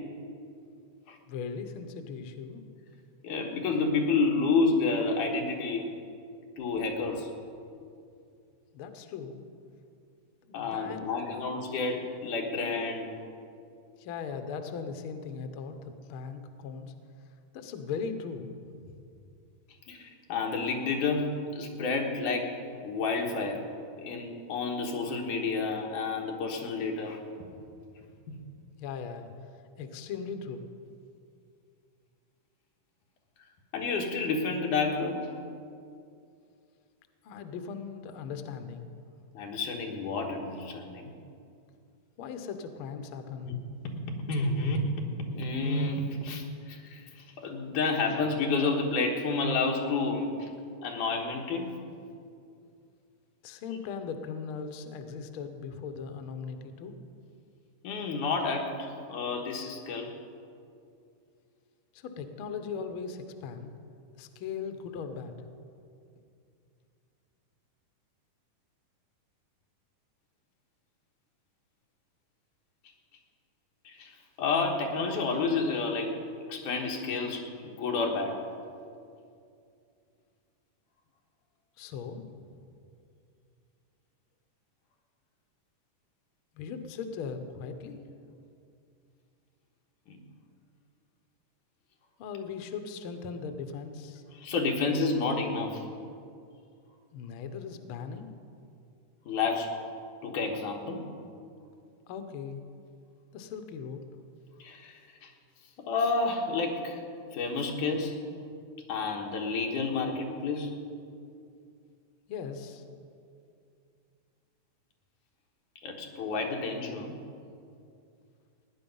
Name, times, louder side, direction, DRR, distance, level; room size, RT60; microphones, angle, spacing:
voice 1, 1.3-2.7 8.7-9.4 10.5-11.5 14.0-16.9 17.5-18.5 18.9-19.0 28.8-29.3 29.8-30.7 37.2-39.0 42.2-43.5 53.4-57.0 61.9-63.7 64.1-65.3 81.8-82.2 86.5-88.0 92.2-94.2 97.1-98.3 102.1-102.6 103.3-104.0 112.3-112.8, left 6 dB, 90° left, 8 dB, 1.1 m, -39 dB
voice 2, 3.2-5.9 6.6-7.3 10.5-13.1 19.9-22.5 22.8-23.6 24.0-27.2 33.7-35.2 39.3-41.1 43.4-43.6 44.3-44.8 45.3-50.5 50.8-51.7 57.8-60.1 73.8-76.1 76.5-78.5 90.1-90.2 94.3-95.9 99.3-99.8 100.2-101.1 104.6-105.3 105.9-107.0 107.3-108.1 108.9-110.7 115.8-117.2, left 4 dB, 75° left, 1 dB, 2.8 m, -30 dB
17.5 x 10.0 x 5.4 m, 2.4 s
omnidirectional pair, 3.7 m